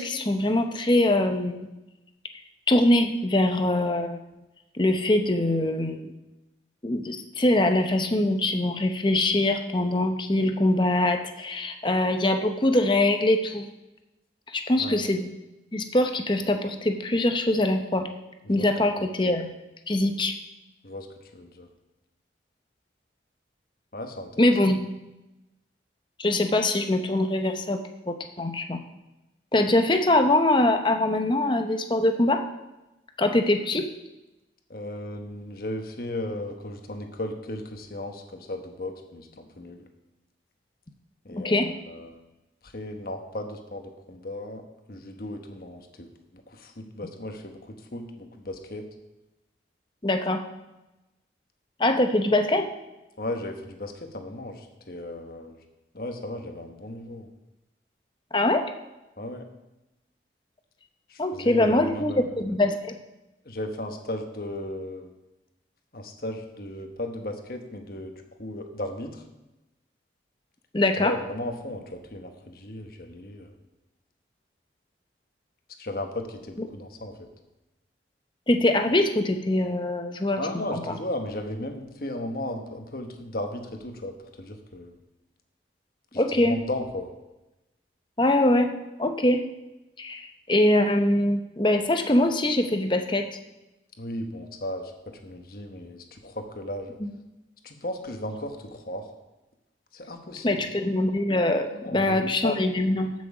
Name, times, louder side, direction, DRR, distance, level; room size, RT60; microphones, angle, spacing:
voice 1, 0.0-1.7 2.7-4.2 4.7-6.1 6.8-13.7 14.5-15.3 15.7-18.1 18.5-19.5 19.9-20.3 24.4-24.8 26.2-28.8 29.5-32.4 33.2-33.9 41.3-41.7 50.0-50.4 51.8-52.7 58.3-58.7 61.2-63.0 70.7-71.1 78.5-80.4 80.7-80.8 86.2-86.6 88.2-88.7 89.0-89.4 90.0-93.3 97.0-97.1 100.4-103.1, left 1 dB, 25° left, 6 dB, 0.8 m, -23 dB
voice 2, 21.3-21.7 23.9-24.5 34.7-39.8 41.2-42.2 42.6-44.6 44.9-46.1 46.5-48.8 53.2-55.6 55.9-57.3 59.2-59.4 61.1-62.3 63.4-65.1 65.9-68.1 68.4-69.2 71.0-73.6 75.8-77.3 80.4-85.0 86.1-87.1 94.0-96.9 97.6-99.1 99.9-100.6 101.7-102.6, left 1 dB, 50° left, 5 dB, 1.2 m, -35 dB
14.5 x 6.3 x 4.9 m, 0.99 s
head